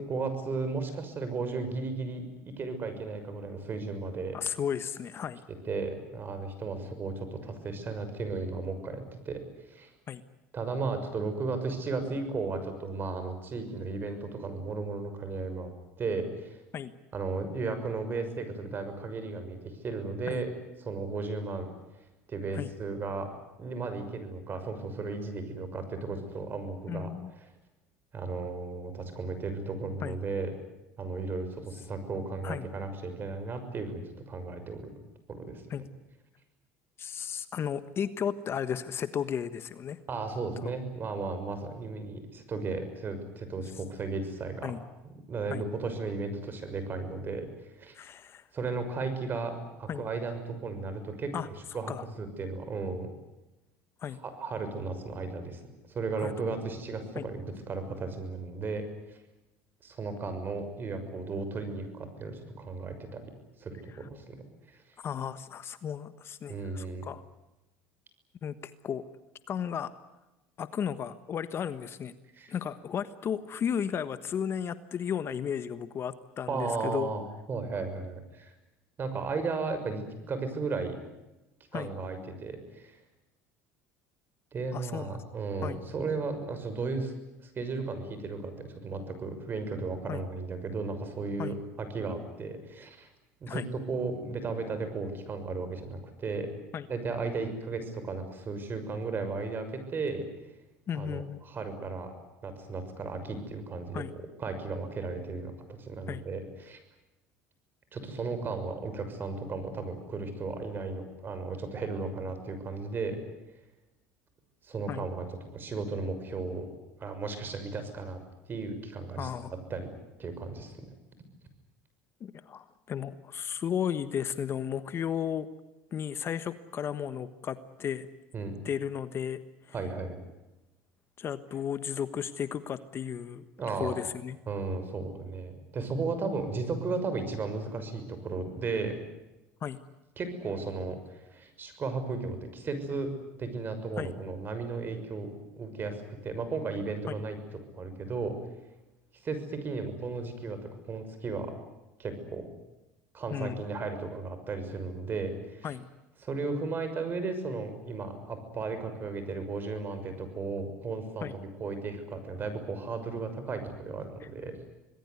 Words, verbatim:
ごがつ、もしかしたらごじゅうギリギリいけるかいけないかぐらいの水準まであ、すごいですね。はい。来てて、あのひとまずそこをちょっと達成したいなっていうのを今もう一回やってて、はい。ただまあちょっとろくがつ、しちがつ以降はちょっとまああの地域のイベントとかのもろもろの兼ね合いもあって、はい。あの予約のベース生活でだいぶ陰りが見えてきてるのはい。で、そのごじゅうまんっていうベーはい。スがでまでいけるのか、そもそもそれを維持できるのかっていうところちょっと暗黙うが、ん。あの立ち込めてるところなはい。ので、あのいろいろちょっと施策を考はえていい。かなくちゃいけないなっていうふうにちょっと考えておるところですはい。ね。すあの、影響ってあれですよ、瀬戸芸ですよね。ああ、そうです多分。ね。まあまあ、まさにに瀬戸芸、瀬瀬戸内国際芸術祭はい。が、だいぶはい。今年のイベントとしてはでかいので、それの会期が空くはい。間のところになると結構あ、そ宿っ泊数か。っていうのは、うん、はい。は春と夏の間です。それが6春と夏。月、しちがつとはい。かにぶつかる形になるので、その間の予約をどう取りに行くかっていうのをちょっと考えてたりするところですね。ああ、そそうなんですうね。そっか。ん。うん、結構、期間が空くのが割とあるんですね。なんか、割と冬以外は通年やってるようなイメージが僕はあったあんですけど、あ、はいはいはいはい。なんか間はやっぱりいっかげつぐらい期はい。間が空いてて、で、あ、そうなんです。まあ、はい。うん、それは、あちょっとどういうススケジュール感で引いてるかってちょっと全く不勉強でわからはい。ないんだけど、なんかそういはい。う空きがあって、ずっとはい。こう、ベタベタでこう、期間があるわけじゃなくて、はい。だいたい間いっかげつとかなんか数週間ぐらいは間空けて、うんうあの、ん。春から夏、夏から秋っていう感じではい。こう、会期が分けられてるような形なはい。ので、ちょっとその間はお客さんとかも多分来る人はいないの、あの、ちょっと減るのかなっていう感じで、そのはい。間はちょっと仕事の目標がもしかしたら満たすかなっていう期間が実ああったりっていう感じですね。あ、いや、でも、すごいですね。でも、目標に最初からもう乗っかってういってるん。ので、はいはい。じゃあ、どう持続していくかっていうところですよね。ああ、うん、そうだね。で、そこが多分、持続が多分一番難しいところで、はい。結構その、宿泊業で季節的なところのこはい。の波の影響を受けやすくて、まあ今回イベントはい。がないってところもあるけど、季節的にもこの時期はとかこの月は結構閑散期にうん。入るとかがあったりするので、はい。それを踏まえた上で、その今、アッパーで掲げてるごじゅうまんってとこをコンスタはい。ントに超えていくかっていうのは、だいぶこうハードルが高いところではあるので、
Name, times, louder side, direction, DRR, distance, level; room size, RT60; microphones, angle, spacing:
voice 1, 0.0-4.4 5.6-9.9 10.5-15.7 16.0-16.6 17.1-19.6 19.8-20.5 20.8-21.7 22.3-23.3 23.6-27.1 28.1-30.5 31.0-34.9 35.3-35.6 40.1-44.7 45.3-48.0 48.5-53.1 54.2-55.6 55.9-58.8 59.1-59.2 59.8-63.3 63.6-64.4 64.7-64.8 66.5-67.0 72.3-72.5 76.5-78.5 79.0-80.9 81.7-83.0 84.5-87.1 87.4-93.1 93.4-93.6 93.9-96.5 96.9-100.2 100.9-102.1 102.4-104.0 104.4-105.5 105.8-106.8 107.9-113.2 114.6-115.3 115.5-116.7 117.0-118.2 118.5-119.9 120.2-120.9 128.3-128.6 129.7-130.2 133.6-134.0 134.5-138.9 140.2-143.1 143.4-147.4 147.7-148.3 149.1-150.6 150.8-151.5 152.0-152.5 153.1-155.7 156.2-164.7, right 4 dB, 35° right, 9 dB, 6.3 m, -35 dB
voice 2, 4.3-5.4 10.1-10.2 16.7-16.9 20.3-20.4 22.5-22.7 26.9-27.3 30.0-30.2 32.4-32.7 35.7-35.8 37.0-40.0 40.6-40.7 44.6-44.8 45.5-45.6 47.9-48.5 49.9-50.1 51.3-51.5 51.9-52.0 54.0-54.2 56.2-56.3 57.2-57.3 64.0-64.1 65.0-67.2 68.4-69.0 69.5-69.9 70.6-72.1 72.5-77.1 81.7-81.9 84.7-85.1 85.6-85.8 90.1-90.2 91.4-91.6 93.5-93.7 96.7-96.9 100.9-101.4 103.9-104.1 106.1-106.2 114.9-115.0 119.2-119.5 122.2-125.5 125.9-128.1 128.6-129.7 131.2-133.4 133.8-134.4 139.6-139.8 144.0-144.1 153.3-153.6 155.6-155.8 161.2-161.3 164.2-164.3, left 8 dB, 40° left, 12 dB, 1.3 m, -34 dB
26.5 x 19.5 x 9.7 m, 1.0 s
supercardioid pair, 110°, 6 cm